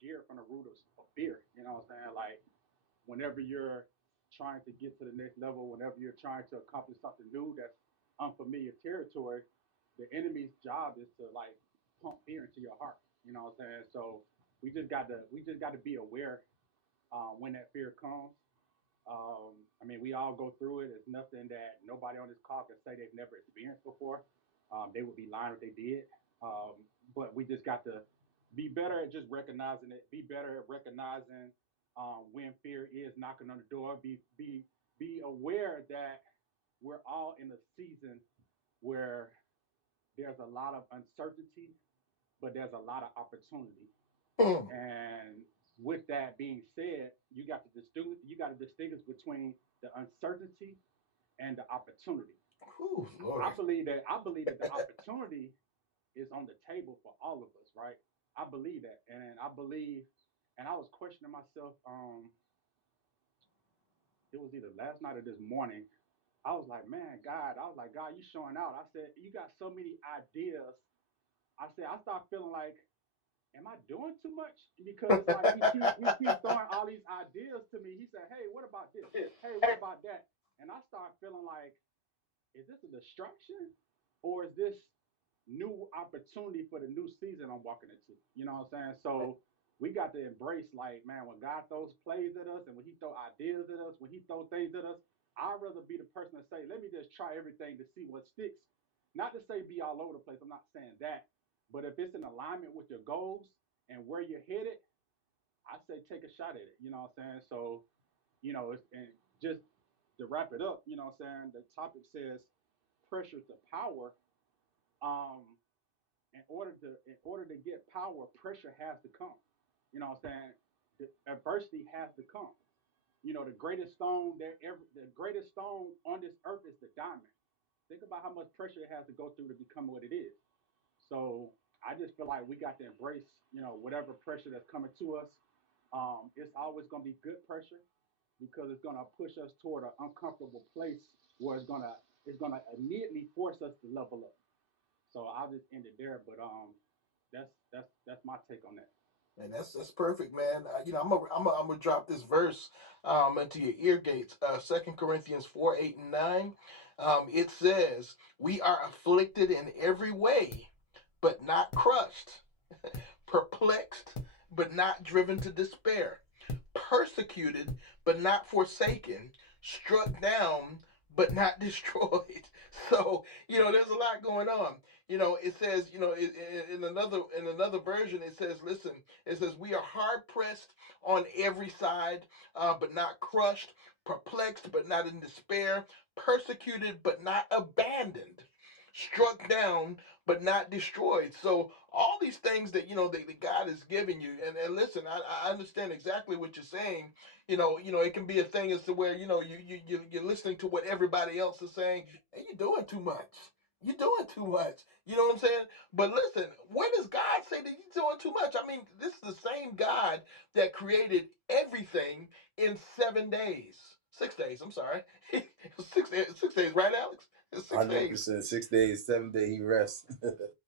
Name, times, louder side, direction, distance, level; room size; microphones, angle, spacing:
voice 1, 0.0-0.8 1.2-2.4 3.1-3.8 4.3-7.7 8.2-9.4 10.0-11.5 12.0-12.9 13.2-14.2 14.6-16.4 17.1-18.3 19.1-24.2 24.7-26.0 26.4-26.8 27.2-28.0 28.5-31.5 32.0-34.6 35.0-36.2 36.8-38.2 38.8-39.3 40.2-41.7 42.4-43.9 44.7-45.5 45.8-47.6 47.9-49.5 49.8-50.8 51.4-52.3 53.4-55.5 56.2-58.0 58.4-60.0 60.6-62.3 64.3-65.8 66.4-70.7 71.6-72.7 73.5-79.1 79.4-80.2 80.6-81.7 82.5-83.7 84.2-84.8 85.5-89.3 89.8-95.0 95.4-98.5 99.1-101.2 101.7-103.5 103.9-104.8 105.6-107.8 108.4-109.6 110.2-112.4 113.1-114.1 115.0-115.5 116.3-119.4 119.9-120.5 121.0-122.5 123.2-127.3 127.9-130.3 131.1-131.5 131.8-133.2 133.5-135.3 135.9-137.8 138.4-141.1 141.4-142.0 142.3-144.3 145.1-146.7 147.3-147.5 147.7-148.9, right 6 dB, 60° right, 0.7 m, -42 dB
voice 2, 44.4-44.7 52.7-53.5 54.7-54.8 75.1-75.2 75.4-76.3 79.1-79.3 79.6-79.7 149.4-160.7 161.2-162.4 162.9-164.1 164.5-170.8 171.1-179.0 179.3-188.3 188.6-203.5 203.8-204.7 205.1-211.2 211.5-217.2 217.5-218.1, left 2 dB, 75° left, 0.3 m, -32 dB
sound 1, 159.3-172.8, left 1 dB, 55° left, 0.8 m, -46 dB
voice 3, 217.7-220.5, right 8 dB, 85° right, 1.0 m, -31 dB
2.3 x 2.1 x 2.7 m
omnidirectional pair, 1.2 m